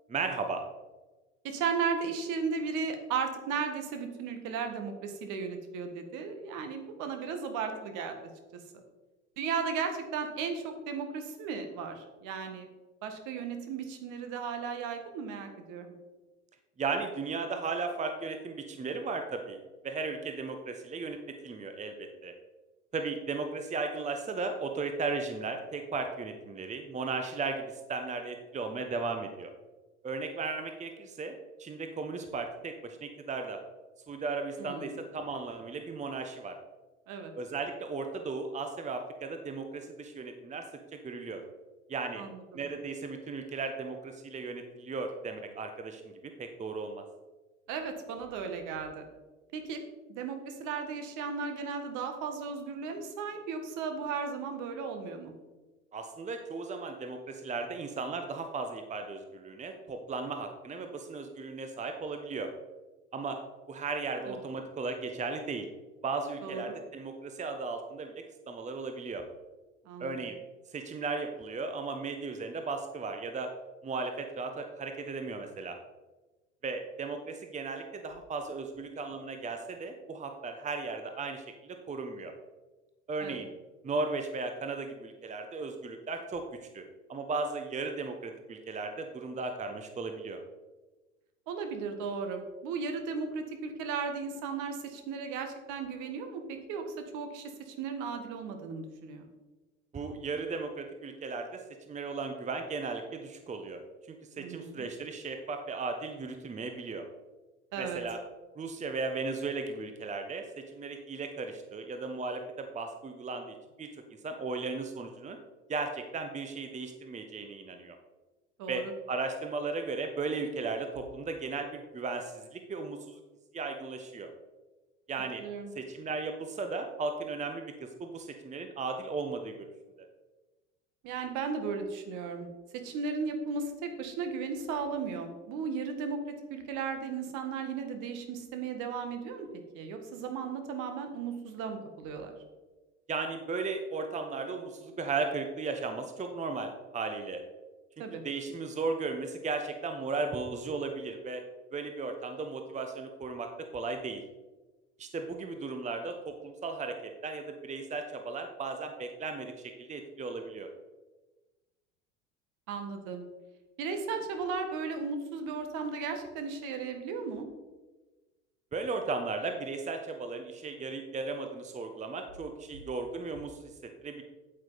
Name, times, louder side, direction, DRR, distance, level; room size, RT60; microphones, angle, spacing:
voice 1, 0.1-0.6 16.8-19.6 19.8-22.3 22.9-29.5 30.0-31.3 31.6-33.6 34.1-36.6 37.4-41.4 41.9-42.2 42.5-46.1 46.4-47.0 55.9-62.5 63.1-63.4 63.7-65.7 66.0-69.3 70.0-70.3 70.7-73.5 73.8-75.8 76.6-82.3 83.1-83.5 83.8-86.8 87.1-90.4 99.9-101.6 101.9-103.8 104.1-107.0 107.8-108.2 108.6-114.0 114.2-115.4 115.7-118.0 118.7-123.2 123.5-124.3 125.1-125.4 125.7-129.7 130.0-130.1 143.1-147.4 148.2-151.5 151.7-154.2 155.0-160.7 168.7-174.2, right 4 dB, 20° right, 6 dB, 1.0 m, -36 dB
voice 2, 1.4-8.2 9.4-12.7 13.0-15.9 34.6-35.0 37.1-37.3 42.2-42.6 47.7-49.0 49.5-49.8 50.1-55.3 64.3-64.4 66.4-66.6 69.9-70.2 83.2-83.4 91.5-99.3 104.4-104.9 107.7-108.0 118.6-118.9 125.4-125.7 131.0-132.5 132.8-139.5 139.7-142.3 148.0-148.2 162.7-163.3 163.8-167.5, right 5 dB, 55° right, 6 dB, 1.7 m, -35 dB
8.9 x 8.7 x 4.0 m, 1.2 s
figure-of-eight pair, 70°, 36 cm